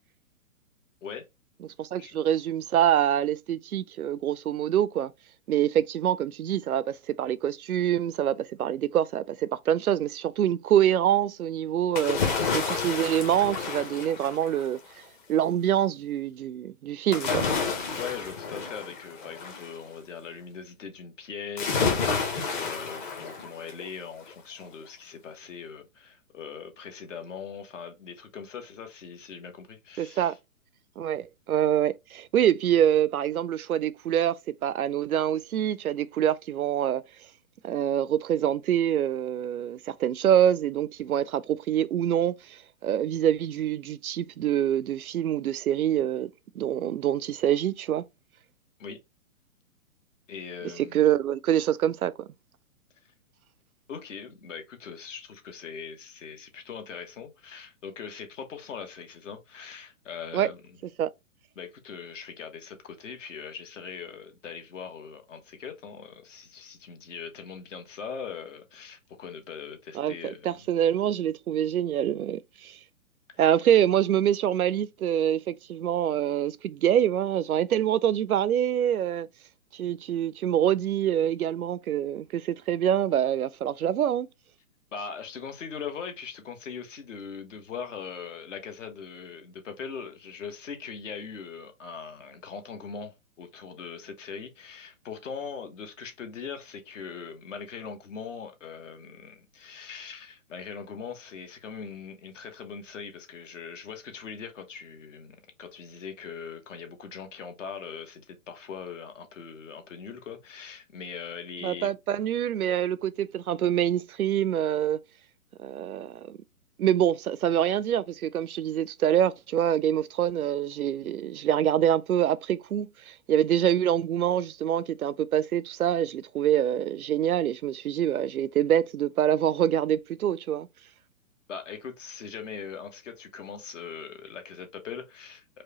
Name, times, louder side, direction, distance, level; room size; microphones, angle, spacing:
voice 1, 1.8-5.1 5.5-12.2 12.5-14.8 15.3-17.4 30.0-30.4 31.0-37.0 37.6-46.3 46.6-48.1 50.8-52.3 60.3-60.5 61.0-61.1 69.9-70.2 70.4-72.8 73.4-79.3 79.7-84.3 111.6-115.0 115.6-116.4 116.8-130.7, right 10 dB, 85° right, 0.5 m, -25 dB
sound 1, 12.0-14.8 17.1-19.7 21.6-23.9 24.3-24.4, left 5 dB, 35° left, 1.1 m, -30 dB
voice 2, 18.0-30.4 48.8-49.0 50.3-51.1 53.9-60.6 61.6-70.6 84.9-111.9 131.5-135.6, left 6 dB, 60° left, 1.2 m, -41 dB
4.8 x 2.3 x 2.8 m
hypercardioid pair, 135°, 42 cm